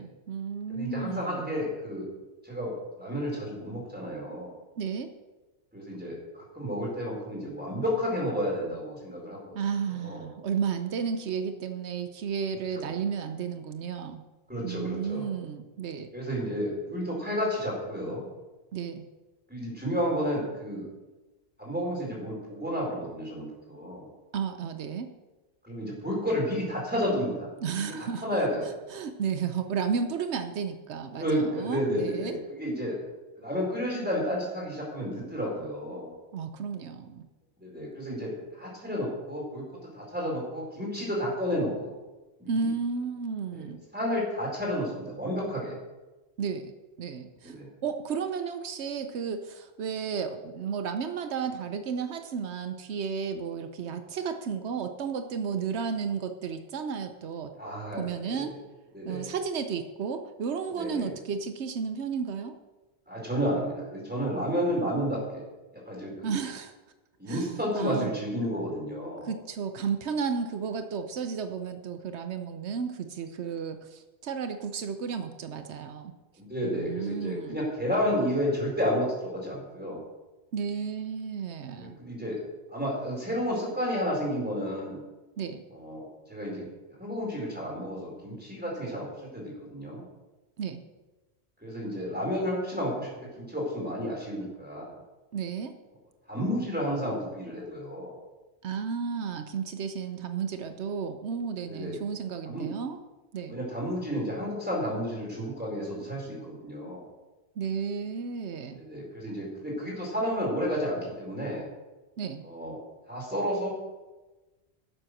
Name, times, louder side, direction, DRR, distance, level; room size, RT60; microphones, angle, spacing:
voice 1, 0.0-1.4 4.8-5.1 9.5-14.2 14.6-16.1 18.7-19.1 24.3-25.1 27.6-28.2 28.9-32.4 36.3-37.3 42.5-43.8 46.4-46.7 47.0-47.5 47.8-57.5 57.9-58.5 59.0-62.6 66.2-66.7 67.3-68.1 69.2-76.1 76.6-77.6 80.5-82.0 85.4-85.6 90.6-90.8 95.3-95.7 98.6-103.0 103.3-103.6 107.6-108.8 112.2-112.4, right 6 dB, 85° right, 8 dB, 1.0 m, -33 dB
voice 2, 0.7-2.1 2.4-4.5 5.7-6.2 6.5-9.5 10.0-10.2 12.8-12.9 14.5-15.3 16.1-18.2 19.5-20.9 21.6-24.1 25.6-27.5 27.9-28.7 31.2-33.0 33.4-36.1 37.6-39.6 39.9-41.9 42.4-42.7 43.5-43.6 43.9-45.7 47.4-47.7 57.6-58.4 58.9-59.3 60.7-61.1 63.1-65.4 65.9-66.4 67.2-69.3 76.4-80.0 81.8-82.4 82.7-85.0 85.7-86.6 87.0-90.0 91.6-93.1 93.4-95.0 96.3-98.1 101.7-102.0 102.5-102.7 103.5-107.1 108.7-111.6 112.4-112.8 113.1-113.7, equal, 10° right, -3 dB, 4.2 m, -31 dB
11.0 x 7.6 x 6.4 m, 1.2 s
omnidirectional pair, 1.1 m